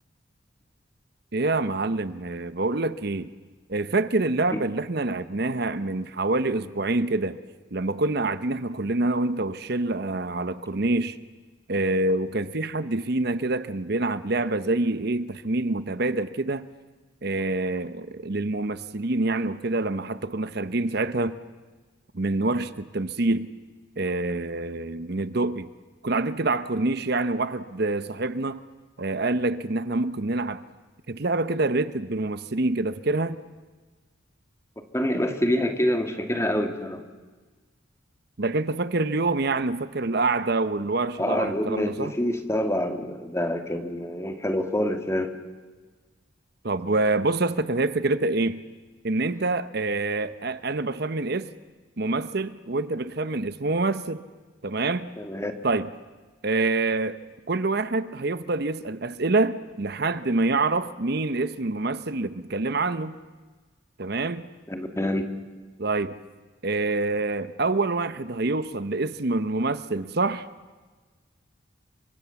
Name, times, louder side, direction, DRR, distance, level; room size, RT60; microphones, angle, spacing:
voice 1, 1.3-3.3 3.7-7.4 7.7-11.2 11.7-16.7 17.2-21.4 22.1-23.5 24.0-25.7 26.0-28.6 29.0-30.6 31.1-33.4 38.4-42.1 46.6-48.6 49.0-51.5 52.0-54.2 54.6-55.1 55.6-55.9 56.4-57.2 57.5-63.2 64.0-64.5 65.8-66.1 66.6-70.4, right 2 dB, 55° right, 13 dB, 0.9 m, -26 dB
voice 2, 34.8-37.0 41.2-45.3 55.2-55.5 64.7-65.3, left 1 dB, 15° left, 6 dB, 2.2 m, -26 dB
30.0 x 24.5 x 7.1 m, 1.4 s
head